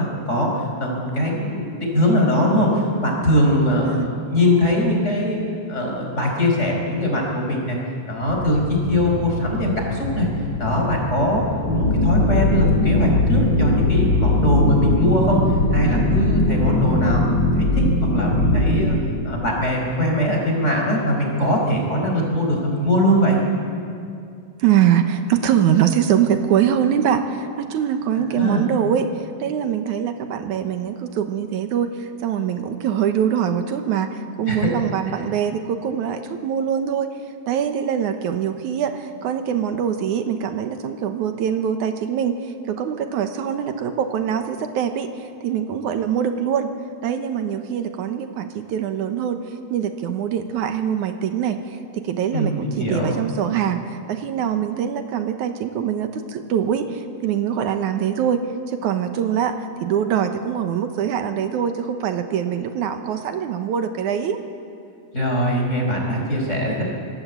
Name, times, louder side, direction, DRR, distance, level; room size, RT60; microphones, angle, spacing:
voice 1, 0.0-5.4 5.7-7.8 8.1-10.3 10.6-11.4 11.7-15.4 15.7-17.8 18.1-19.0 19.2-23.4 28.3-28.6 34.5-34.7 52.3-53.2 65.1-66.8, equal, 20° left, 0 dB, 5.0 m, -21 dB
voice 2, 3.8-4.3 24.6-29.1 29.4-37.1 37.5-46.7 47.0-49.4 49.7-64.4, right 8 dB, 80° right, 7 dB, 2.6 m, -23 dB
sound 1, 8.3-17.2, left 3 dB, 60° left, 2.1 m, -30 dB
sound 2, 11.7-19.0, left 2 dB, 40° left, 4.1 m, -19 dB
25.5 x 19.5 x 8.2 m, 2.5 s
omnidirectional pair, 3.4 m